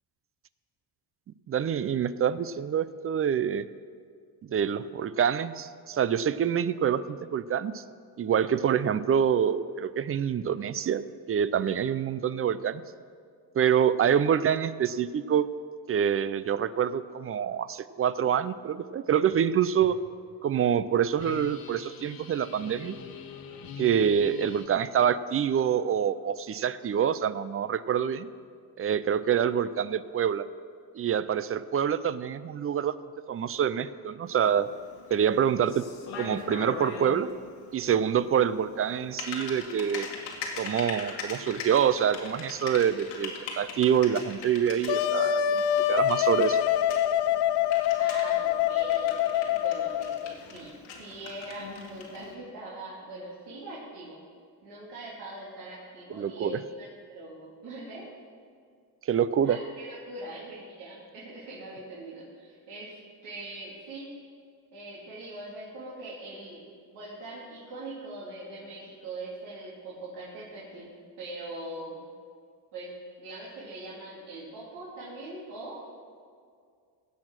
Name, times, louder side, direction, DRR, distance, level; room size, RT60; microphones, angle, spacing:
voice 1, 1.5-3.7 4.4-7.8 8.2-12.8 13.5-15.5 15.9-20.0 20.4-22.9 23.8-28.3 28.8-30.5 31.0-33.0 33.3-34.7 35.1-35.9 36.2-37.3 37.7-40.1 40.6-46.6 56.1-56.6 59.1-59.6, right 8 dB, 35° right, 16 dB, 0.5 m, -26 dB
sound 1, 19.3-19.5 19.8-20.0 21.2-24.7, left 6 dB, 55° left, 1.3 m, -43 dB
Typing, 34.3-52.3, left 4 dB, 90° left, 2.1 m, -42 dB
Wind instrument woodwind instrument, 44.9-50.4, left 11 dB, 75° left, 0.6 m, -25 dB
voice 2, 48.0-50.7 51.0-54.2 54.6-58.1 59.4-64.1 64.7-66.6 66.9-70.9 71.2-72.0 72.7-72.9 73.2-75.8, right 2 dB, 80° right, -8 dB, 3.3 m, -42 dB
17.0 x 6.3 x 6.1 m, 2.2 s
cardioid pair, 90°, 41 cm